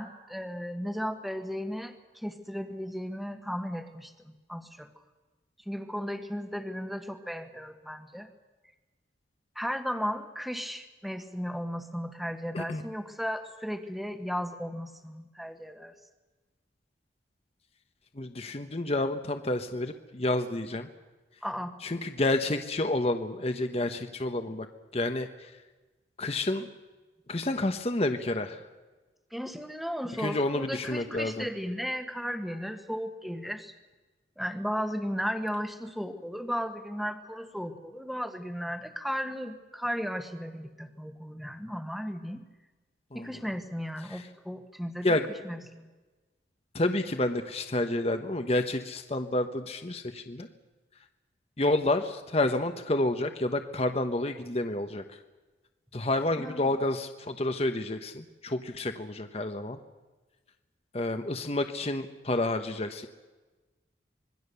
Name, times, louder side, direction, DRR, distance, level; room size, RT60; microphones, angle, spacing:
voice 1, 0.0-4.9 5.6-8.3 9.5-15.9 21.4-21.7 29.3-33.7 34.4-42.4 43.1-45.2 45.4-45.9 56.4-56.7, equal, ahead, 7 dB, 1.5 m, -35 dB
voice 2, 18.2-20.9 21.8-24.7 24.9-25.3 26.2-26.7 27.3-28.6 30.2-31.5 43.1-43.3 44.1-44.2 45.0-45.2 46.7-50.5 51.6-55.0 55.9-59.8 60.9-63.1, left 2 dB, 35° left, 7 dB, 1.1 m, -29 dB
26.0 x 21.0 x 6.9 m, 1.2 s
head